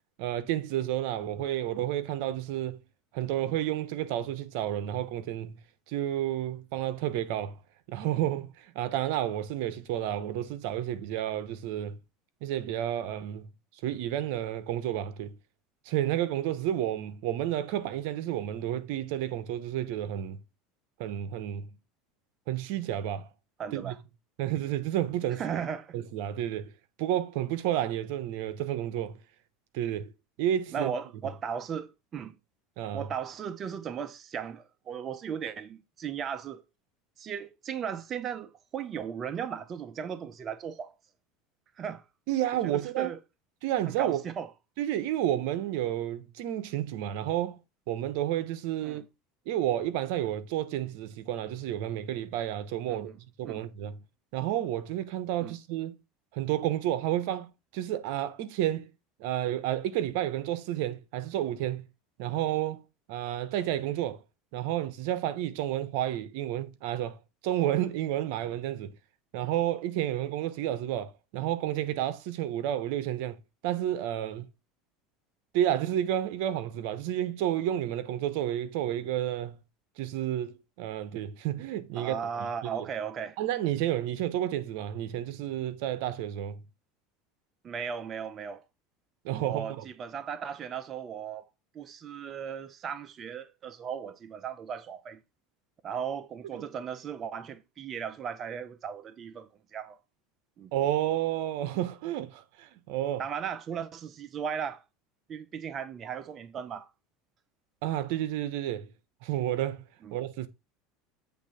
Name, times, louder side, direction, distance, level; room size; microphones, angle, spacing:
voice 1, 0.2-2.8 3.1-5.6 5.9-7.6 7.9-12.0 12.4-13.5 13.8-15.4 15.8-20.4 21.0-21.7 22.5-23.3 23.7-23.9 24.4-25.4 25.9-26.7 27.0-29.2 29.7-30.1 30.4-30.9 32.8-33.1 42.3-43.1 43.6-44.2 44.8-47.6 47.9-49.0 49.5-53.1 53.4-54.0 54.3-56.0 56.3-58.9 59.2-61.9 62.2-62.8 63.1-64.2 64.5-67.2 67.4-68.9 69.3-73.4 73.6-74.5 75.5-79.6 80.0-82.8 83.4-86.6 89.2-89.8 96.5-96.6 100.7-103.2 107.8-108.9 109.2-109.9 110.1-110.5, right 12 dB, 70° right, 1.0 m, -31 dB
voice 2, 23.6-24.0 25.3-26.0 30.7-32.4 32.9-36.6 37.2-40.9 41.8-42.0 42.6-43.2 44.0-44.5 48.8-49.0 52.9-53.0 53.4-53.6 55.4-55.5 82.0-83.4 87.6-88.6 89.4-91.5 91.7-95.2 95.8-100.0 100.6-100.7 103.2-104.8 105.3-106.9 110.0-110.2, right 7 dB, 35° right, 0.8 m, -36 dB
8.3 x 3.6 x 5.7 m
supercardioid pair, 120°, 0 cm